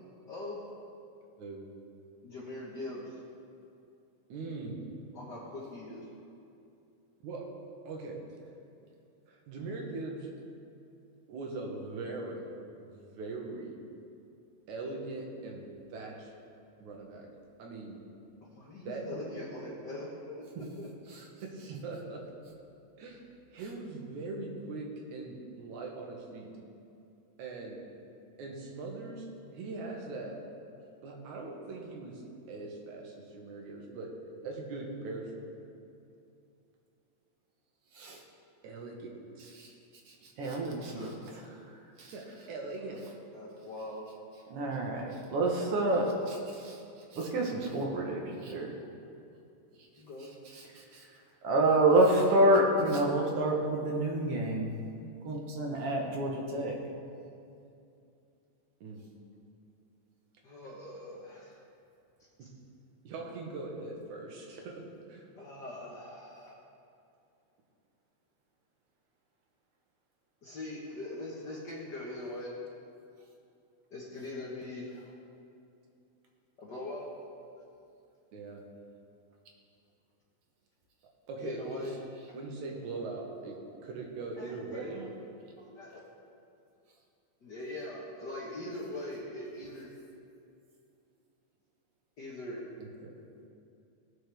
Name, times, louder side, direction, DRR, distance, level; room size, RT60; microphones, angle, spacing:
voice 1, 0.3-0.6 2.2-3.1 5.1-6.0 18.5-20.9 40.8-41.1 43.3-44.1 50.0-50.3 60.4-61.6 62.4-62.5 65.4-66.5 70.4-72.5 73.9-75.1 76.6-77.1 77.6-77.7 81.4-81.9 84.4-85.1 85.6-86.0 87.4-89.9 92.2-92.7, left 1 dB, 50° left, -5 dB, 1.4 m, -42 dB
voice 2, 1.4-1.7 4.3-4.7 7.2-7.5 7.9-8.2 9.3-10.3 11.3-12.5 12.8-13.8 14.7-15.6 15.9-16.3 16.8-17.3 17.6-18.0 18.8-19.4 21.1-22.2 23.0-23.2 23.5-26.5 27.4-27.8 28.4-29.3 29.5-30.4 31.0-32.2 32.5-34.1 34.4-35.5 38.0-38.2 38.6-39.5 42.1-43.1 58.8-59.0 62.4-62.5 63.0-65.3 78.3-78.6 81.3-81.9 82.3-83.6 83.8-85.1 92.8-93.1, right 3 dB, 85° right, 0 dB, 2.6 m, -41 dB
voice 3, 40.1-41.1 42.0-42.1 44.5-46.8 47.1-48.7 50.5-51.1 51.4-54.7 55.2-56.8, right 1 dB, 60° right, 0 dB, 1.9 m, -28 dB
19.0 x 6.3 x 3.4 m, 2.6 s
omnidirectional pair, 3.3 m